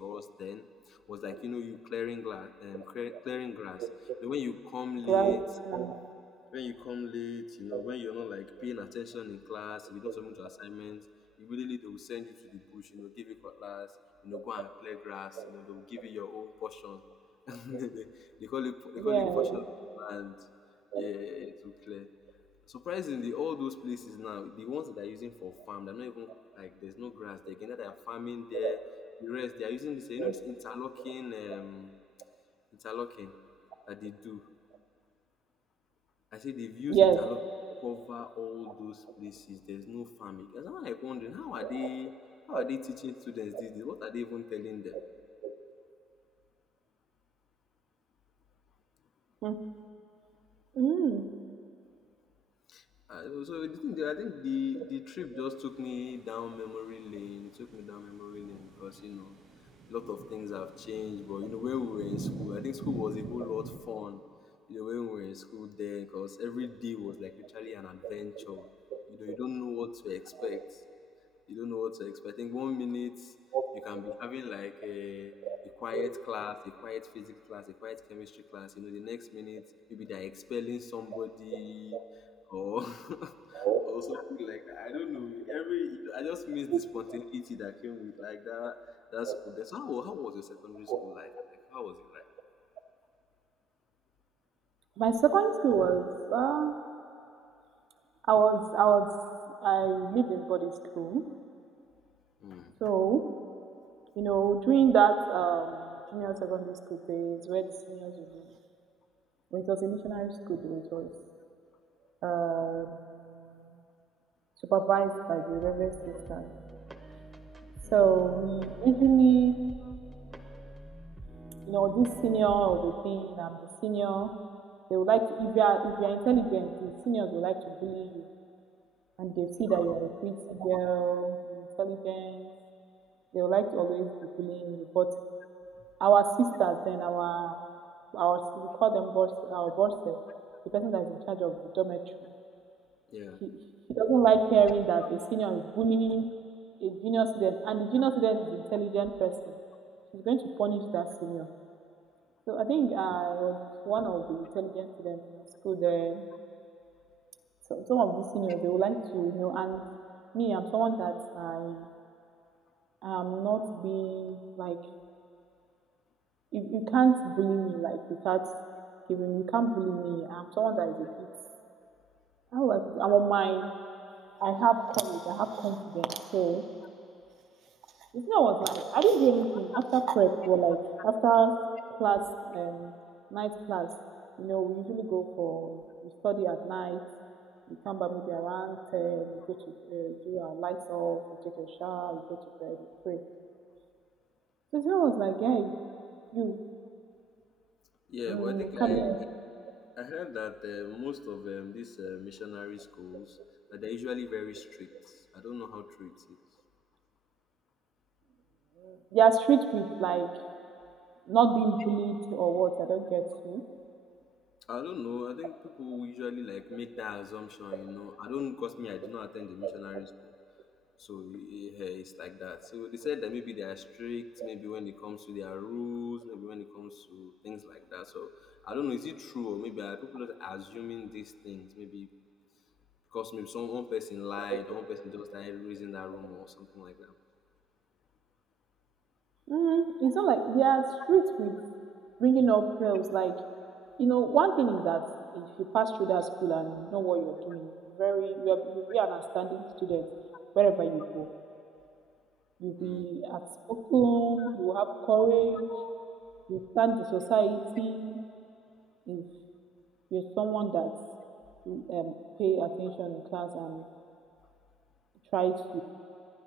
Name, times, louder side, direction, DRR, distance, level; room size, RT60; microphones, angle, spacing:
voice 1, 0.0-3.9 4.2-5.4 6.5-11.0 11.4-13.9 14.2-17.0 17.5-19.6 20.0-20.4 20.9-22.1 22.7-26.3 26.5-28.8 29.2-31.9 32.8-33.3 33.9-34.5 36.3-37.4 37.8-42.2 42.5-45.0 52.7-59.3 59.9-64.2 64.7-68.7 69.1-70.8 71.5-73.3 73.8-75.3 75.8-79.6 79.9-82.0 82.5-88.8 89.1-91.3 91.7-92.2 102.4-102.8 117.8-118.1 129.6-129.9 143.1-143.4 153.1-153.2 198.1-199.3 200.0-203.4 203.7-206.4 214.7-220.3 221.0-228.3 228.6-232.1 233.1-237.1 252.8-253.1 254.4-254.5 255.7-255.9 262.9-263.0, left 7 dB, 45° left, 10 dB, 0.4 m, -39 dB
voice 2, 5.1-5.4 5.6-6.0 7.7-7.8 10.1-10.2 14.3-14.4 15.4-15.5 17.7-17.8 19.0-19.6 20.9-21.1 28.6-28.7 30.2-30.3 36.9-37.2 41.6-41.9 42.5-42.6 45.4-45.5 49.4-49.6 50.8-51.2 55.4-55.5 69.3-69.4 70.4-70.6 73.5-73.6 75.4-75.6 75.9-76.1 81.9-82.0 83.6-83.8 89.3-89.4 90.9-91.0 95.0-96.7 98.3-99.1 99.6-101.2 102.8-103.2 104.2-108.5 109.5-111.1 112.2-113.8 114.7-116.5 117.9-119.6 121.7-124.3 124.9-128.3 129.2-132.5 133.3-134.1 134.4-135.1 136.0-137.7 138.1-140.2 140.7-142.3 143.9-146.3 146.8-149.6 150.1-151.5 152.5-156.2 157.7-159.8 160.3-161.9 163.0-164.8 166.5-168.0 168.2-168.4 169.1-171.3 172.5-173.7 174.4-176.6 178.1-180.8 181.0-181.5 182.0-182.2 182.5-182.9 183.3-183.9 184.4-187.0 187.9-189.4 189.9-191.2 191.6-192.2 192.6-193.2 194.7-195.7 196.3-196.6 198.3-199.2 208.8-210.3 211.3-213.6 219.6-219.7 224.4-224.5 234.5-234.6 239.5-241.5 242.2-243.3 244.0-245.0 245.3-250.1 250.6-251.3 252.6-253.4 253.7-255.7 256.5-258.2 259.1-259.2 260.1-260.9 261.7-263.9 265.3-265.8, right 7 dB, 55° right, 8 dB, 0.6 m, -28 dB
sound 1, 56.6-63.8, right 4 dB, 85° right, 2.6 m, -43 dB
sound 2, 115.5-122.9, right 1 dB, 15° right, 0.7 m, -46 dB
29.0 x 11.5 x 2.9 m, 2.6 s
cardioid pair, 170°, 0 cm